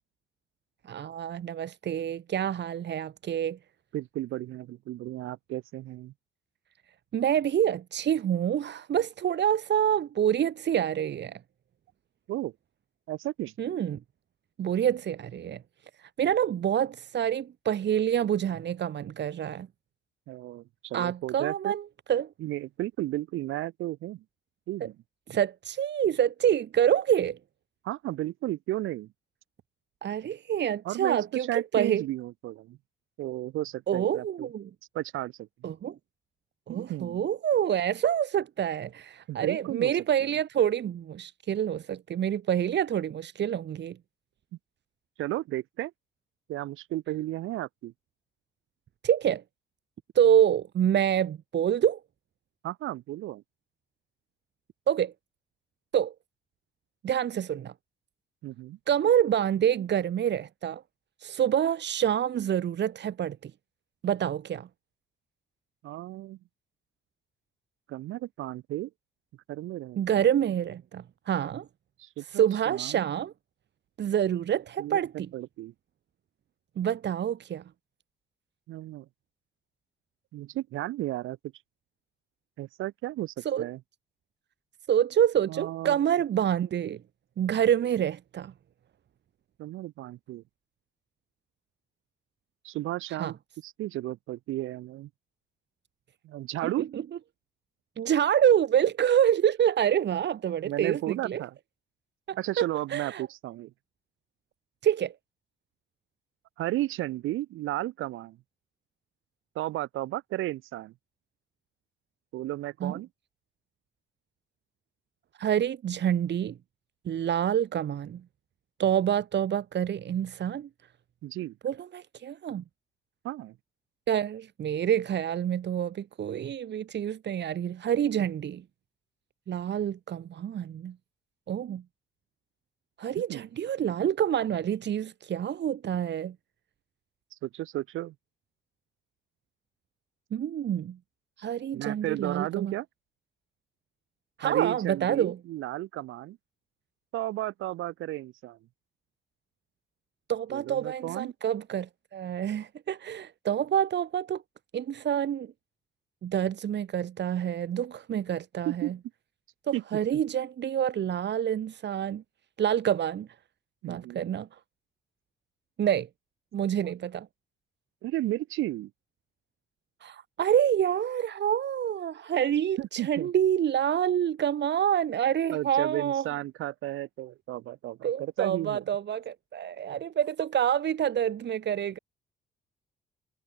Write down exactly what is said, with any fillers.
आ, नमस्ते। क्या हाल है आपके? बिल्कुल बढ़िया, बिल्कुल बढ़िया। आप कैसे हैं? मैं भी अच्छी हूँ। बस थोड़ा सा बोरियत सी आ रही है। ओह, ऐसा क्यों? हम्म। बोरियत सी आ रही है। मेरा ना बहुत सारी पहेलियां बुझाने का मन कर रहा है। ओह, चलो हो आपका जाए फिर। मन कर? ये बिल्कुल बिल्कुल, मैं तो हूँ फ्री हूँ। सच्ची सच्ची करोगे? हाँ हाँ, बिल्कुल, क्यों नहीं। अरे और मैं अच्छा, इस पर क्योंकि शायद तेज पहे भी हूँ थोड़ा, तो हो सकता है कि आपको ओह। पछाड़ सकूं। ओह। हम्म, ओहो, ऐसा हो सकता है। अरे बिल्कुल हो मेरी सकता है। पहेलियां थोड़ी मुश्किल हो सकती, मेरी पहेलियां थोड़ी मुश्किल होंगी। चलो देखते हैं, क्या मुश्किल पहेलियां हैं आपकी। ठीक है, तो मैं बोल दूं? हाँ हाँ, बोलो आप। ओके, तो ध्यान से सुनना। हम्म हम्म। कमर बांधे घर में रहता, सुबह शाम जरूरत है पड़ती। बताओ क्या? हाँ, कमर बांधे घर में रहता, घर में रहता, हाँ। सुबह सुबह शाम शाम जरूरत है जरूरत है पड़ती। पड़ती। बताओ क्या? हाँ, मुझे ध्यान नहीं आ रहा कुछ। ऐसा क्या हो सो सकता है? सोचो सोचो, आ, कमर बांधे घर में रहता। कमर बांधे सुबह शाम हाँ। किसकी जरूरत पड़ती है हमें? झाड़ू। झाड़ू, बिल्कुल। अरे वाह, आप तो बड़े मैंने तेज बोला निकले। था। अच्छा चलो, अब मैं पूछता हूँ एक। ठीक है। हरी झंडी लाल कमान, तौबा तौबा करे इंसान। बोलो मैं कौन? हरी झंडी लाल कमान, तौबा तौबा करे इंसान। जी। बोलो मैं क्या? हाँ। यार, मेरे ख्याल में तो अभी कोई भी चीज नहीं आ रही। हरी झंडी लाल कमान। ओ, हरी हम्म, झंडी और लाल कमान वाली चीज क्या होता है? सोचो सोचो। हम्म। हरी मैं झंडी फिर लाल दोहरा दूं कमान। क्या? हरी हाँ, बता झंडी दो। लाल कमान, तौबा तौबा करे इंसान। तौबा बोलो मैं तौबा कौन? इंसान कब करता है? तौबा तौबा तो इंसान दर्द में करता है, दुख में करता है। तो हरी झंडी और लाल इंसान, लाल कमान, माफ हम्म, करना। नहीं, मुझे नहीं पता। अरे मिर्ची। अरे यार, हाँ, हरी झंडी लाल कमान, अरे और जब हाँ। इंसान खाता है तो तौबा तौबा तो करता ही तौबा है। तौबा करता है। अरे मैंने तो कहा भी था दर्द में करेगा।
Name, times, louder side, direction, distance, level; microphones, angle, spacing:
voice 1, 0.9-3.6 7.1-11.4 13.6-14.0 14.6-15.6 16.2-19.7 20.9-21.8 22.1-22.3 24.8-24.9 25.3-27.4 30.0-32.0 33.9-34.7 35.6-36.0 36.7-44.0 49.0-49.4 50.1-52.0 54.9-55.1 55.9-56.1 57.0-57.7 58.9-60.8 61.2-63.5 64.0-64.7 70.0-71.7 72.3-73.3 74.0-75.3 76.8-77.6 83.5-83.7 84.9-87.0 87.4-88.5 93.2-93.3 96.6-97.0 98.0-101.4 102.3-103.3 104.8-105.1 112.8-113.0 115.4-116.6 117.1-118.2 118.8-120.7 121.6-122.6 124.1-128.6 129.5-130.9 131.5-131.8 133.0-136.3 140.3-141.0 141.4-142.7 144.4-145.4 150.3-154.4 154.7-155.5 156.2-159.0 159.9-162.2 162.6-163.3 163.9-164.5 165.8-166.1 166.5-167.3 170.0-176.3 178.0-182.0, right 9 dB, 60° right, 2.4 m, -27 dB
voice 2, 3.9-6.1 12.3-12.5 13.1-13.5 20.3-21.7 22.4-24.2 24.7-24.9 27.8-29.1 30.8-32.8 33.2-34.5 34.9-35.5 36.7-37.2 39.3-39.9 40.2-40.3 45.2-45.9 46.5-47.9 52.6-53.4 58.4-58.8 65.8-66.4 67.9-68.9 69.5-70.3 72.0-73.1 74.8-75.0 75.3-75.7 78.7-79.1 80.3-81.4 82.6-83.8 85.5-86.0 89.6-90.4 92.6-93.3 93.6-95.1 96.2-96.8 100.6-101.6 102.4-103.7 106.6-108.4 109.5-110.9 112.3-113.1 121.2-121.6 123.2-123.6 133.3-133.5 137.4-138.1 141.7-142.9 144.4-146.4 147.1-148.6 150.5-151.3 158.6-158.9 159.7-159.8 163.8-164.3 168.0-168.9 172.8-173.3 175.5-178.8, right 15 dB, 90° right, 5.0 m, -33 dB
cardioid pair, 90°, 20 cm